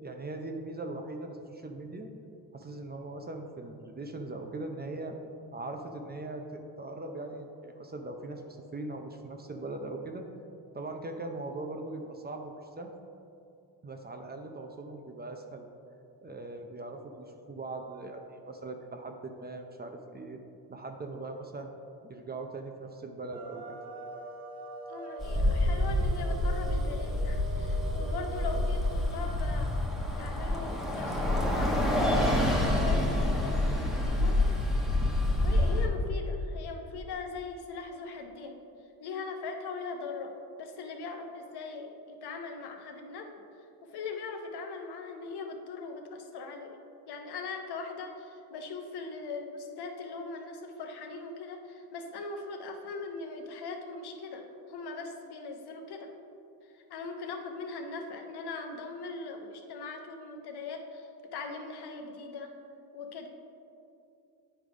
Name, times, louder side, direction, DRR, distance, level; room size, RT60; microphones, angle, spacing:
voice 1, 0.0-2.1 2.5-5.2 5.5-10.2 10.7-12.9 13.8-15.6 16.2-20.4 20.7-21.7 22.0-23.6 28.6-28.8 35.0-35.1, right 2 dB, 25° right, 4 dB, 0.6 m, -40 dB
sound 1, 23.3-28.9, right 4 dB, 60° right, 0.7 m, -42 dB
voice 2, 24.9-32.0 32.8-34.4 35.4-38.6 39.0-40.3 40.6-43.4 43.8-46.8 47.1-56.1 56.7-62.5 62.9-63.3, left 4 dB, 70° left, 4 dB, 0.9 m, -40 dB
Bus, 25.2-35.9, left 1 dB, ahead, 1.0 m, -27 dB
9.3 x 3.4 x 4.9 m, 2.6 s
cardioid pair, 85°, 41 cm